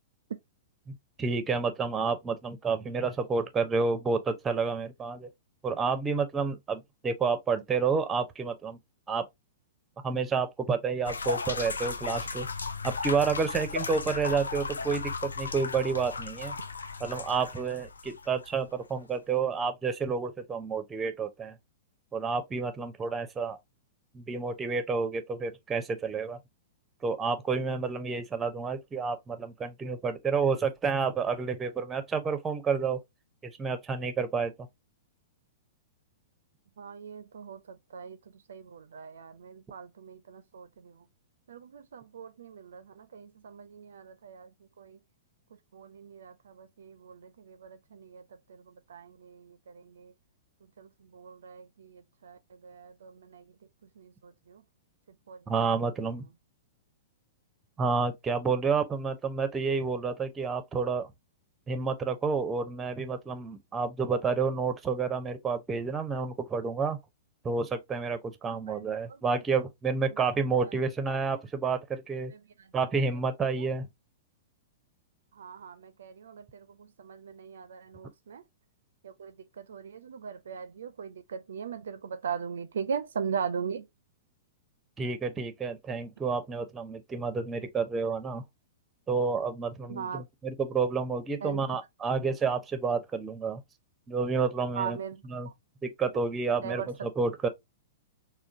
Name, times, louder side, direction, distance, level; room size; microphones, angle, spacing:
voice 1, 0.9-5.3 5.6-8.8 9.1-9.3 10.0-12.5 12.8-16.5 17.0-21.6 22.1-23.6 24.1-26.4 27.0-33.0 33.4-34.5 55.5-56.2 57.8-61.1 61.7-67.0 67.4-72.3 72.7-73.9 85.0-88.4 89.1-93.6 94.1-95.0 95.2-95.5 95.8-97.5, right 5 dB, 15° right, 0.5 m, -30 dB
sound 1, 11.0-18.6, left 4 dB, 75° left, 0.3 m, -36 dB
voice 2, 36.8-38.2 38.5-41.0 41.5-44.5 44.8-45.0 45.7-48.2 48.5-50.1 50.8-53.4 54.0-54.6 55.3-55.4 68.7-69.4 70.1-70.2 70.6-70.7 72.3-72.7 73.6-73.7 75.4-78.4 79.0-83.9 89.9-90.2 91.4-91.8 94.8-95.5 96.6-97.1, right 7 dB, 65° right, 0.4 m, -40 dB
3.7 x 2.2 x 2.4 m
figure-of-eight pair, 105°, 0 cm